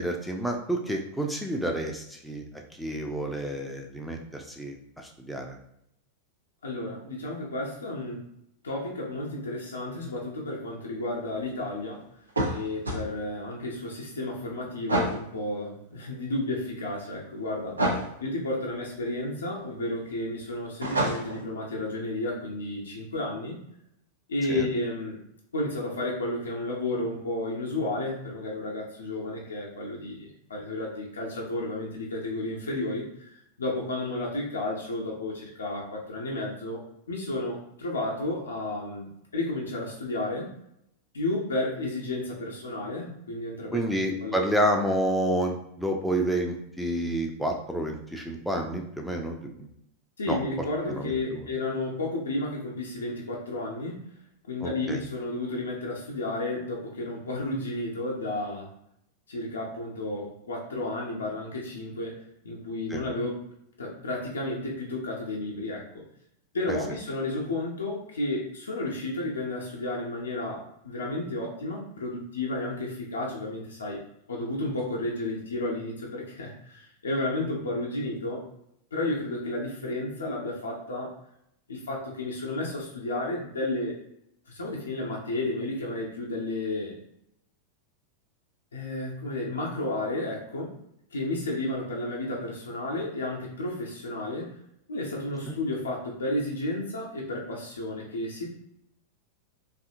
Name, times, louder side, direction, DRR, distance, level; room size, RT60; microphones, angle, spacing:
voice 1, 0.0-2.4 2.8-5.6 24.5-24.7 43.7-49.7 50.3-50.4 50.9-51.5 54.6-55.0 62.9-63.0 66.7-66.8 95.5-95.6, right 1 dB, ahead, 1 dB, 0.4 m, -29 dB
voice 2, 6.6-8.3 8.6-12.0 12.5-23.6 24.3-25.2 25.5-33.3 33.6-36.8 37.1-40.5 41.1-43.8 44.2-44.4 50.2-54.1 54.5-58.7 59.3-62.2 62.4-63.4 63.8-66.0 66.5-74.0 74.3-78.4 78.9-81.1 81.7-83.9 84.5-87.0 88.7-90.7 91.1-94.6 94.9-98.5, left 2 dB, 70° left, -2 dB, 0.5 m, -32 dB
sound 1, 12.3-13.0 14.9-15.2 17.8-18.1 20.8-21.4, right 1 dB, 80° right, 0.5 m, -27 dB
2.7 x 2.4 x 2.6 m, 0.76 s
figure-of-eight pair, 90°, 0 cm